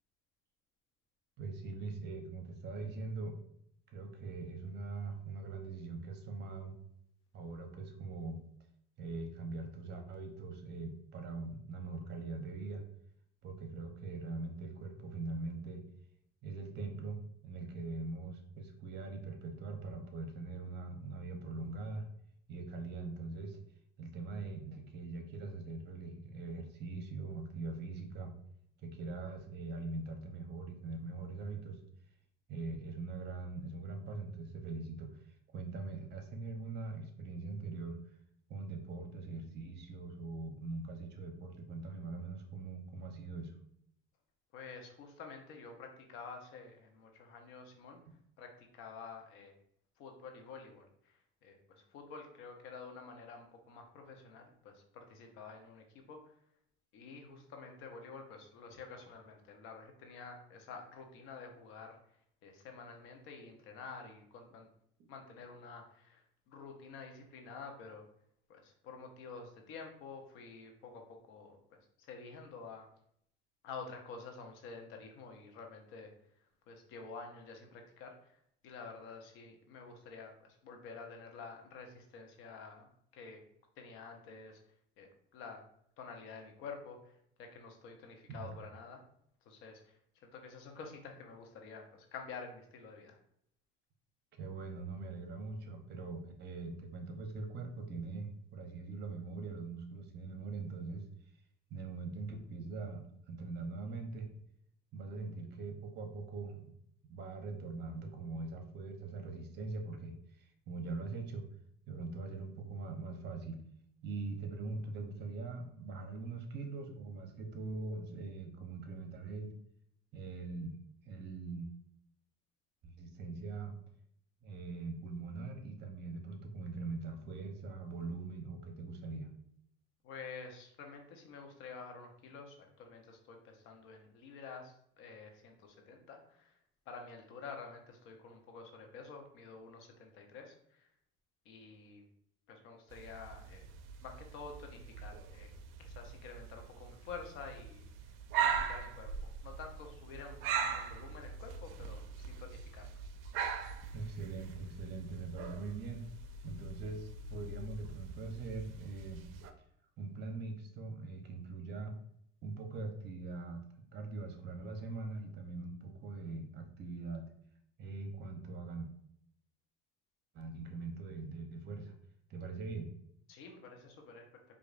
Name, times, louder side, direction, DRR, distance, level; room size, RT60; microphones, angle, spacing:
voice 1, 1.4-3.4 3.9-6.8 7.3-8.4 9.0-12.8 13.4-15.8 16.4-22.1 22.5-23.6 24.0-28.3 28.8-31.8 32.5-35.2 35.5-38.0 38.5-43.5 65.0-65.1 88.3-88.5 94.4-101.1 101.7-104.2 104.9-106.7 107.1-111.4 111.9-113.6 114.0-119.5 120.1-120.8 121.1-121.7 122.8-123.8 124.4-129.3 153.9-156.0 156.4-159.2 160.0-162.0 162.4-163.6 163.9-167.2 167.8-168.9 170.3-171.9 172.3-172.9, right 3 dB, 55° right, 5 dB, 0.8 m, -42 dB
voice 2, 44.5-48.0 48.4-49.5 50.0-56.3 56.9-62.0 62.4-64.7 65.1-68.0 68.5-72.9 73.6-76.1 76.7-83.4 83.8-84.6 85.0-85.7 86.0-89.0 89.5-93.2 130.0-136.6 136.9-140.9 141.4-142.0 142.5-143.7 144.0-145.5 145.8-153.0 173.3-174.3, left 4 dB, 85° left, 3 dB, 0.8 m, -50 dB
sound 1, 142.9-159.5, right 6 dB, 80° right, 0.5 m, -41 dB
4.9 x 2.6 x 2.5 m, 0.69 s
cardioid pair, 110°, 21 cm